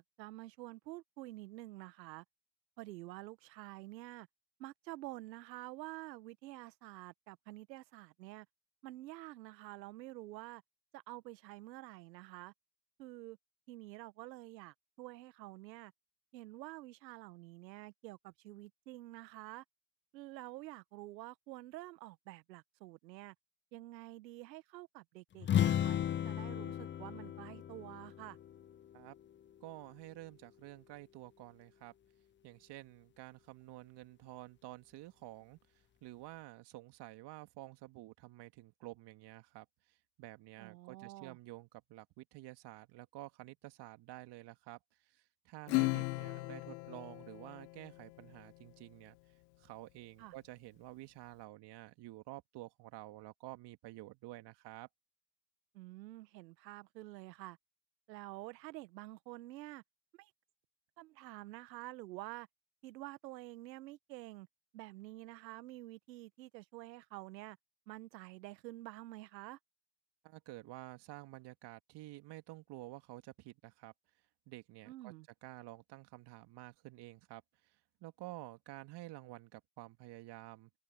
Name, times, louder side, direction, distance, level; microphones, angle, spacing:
voice 1, 0.0-2.2 2.8-4.3 4.6-8.5 8.8-10.6 10.9-12.5 13.0-13.4 13.7-15.9 16.3-19.6 20.1-23.3 23.7-28.4 40.6-41.4 50.2-50.3 55.7-57.6 58.1-59.8 60.2-60.3 61.0-62.5 62.8-64.5 64.7-67.6 67.9-69.6 74.8-75.3, right 18 dB, 80° right, 1.7 m, -49 dB
sound 1, 25.4-29.1, left 10 dB, 25° left, 0.6 m, -34 dB
voice 2, 29.6-31.9 32.4-35.6 36.0-39.7 40.2-44.8 45.1-49.2 49.6-54.9 70.2-73.9 74.5-75.1 75.4-77.7 78.0-80.7, right 18 dB, 55° right, 2.2 m, -51 dB
Acoustic guitar / Strum, 45.7-48.6, left 27 dB, 70° left, 0.7 m, -37 dB
hypercardioid pair, 90°, 50 cm